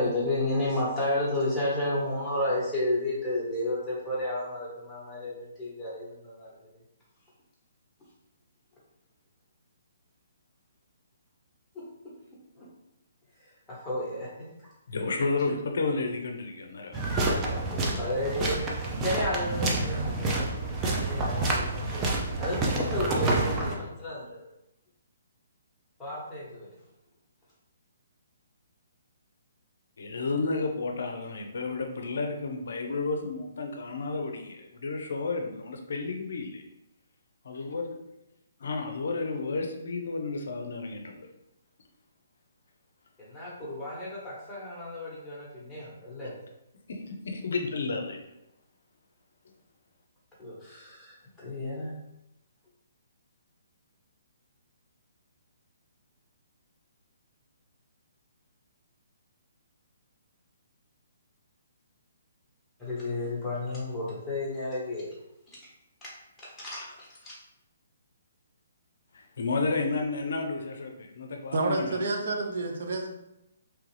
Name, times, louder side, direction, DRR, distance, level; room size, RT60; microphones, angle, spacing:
voice 1, 0.0-6.7 12.6-12.7 13.4-14.7 17.1-24.5 26.0-26.7 43.2-46.4 50.4-51.9 62.8-65.1 65.5-65.6 66.0-66.1 66.4-67.3, left 1 dB, 10° left, -8 dB, 1.2 m, -32 dB
voice 2, 14.9-17.0 30.0-36.6 37.4-37.9 38.6-41.2 46.2-46.3 46.9-48.2 69.1-72.0, left 3 dB, 70° left, 3 dB, 0.5 m, -32 dB
sound 1, 16.9-23.8, right 2 dB, 20° right, 0.5 m, -28 dB
voice 3, 71.5-73.1, right 2 dB, 65° right, 2 dB, 0.5 m, -29 dB
3.1 x 2.4 x 3.2 m, 0.87 s
hypercardioid pair, 145°, 0 cm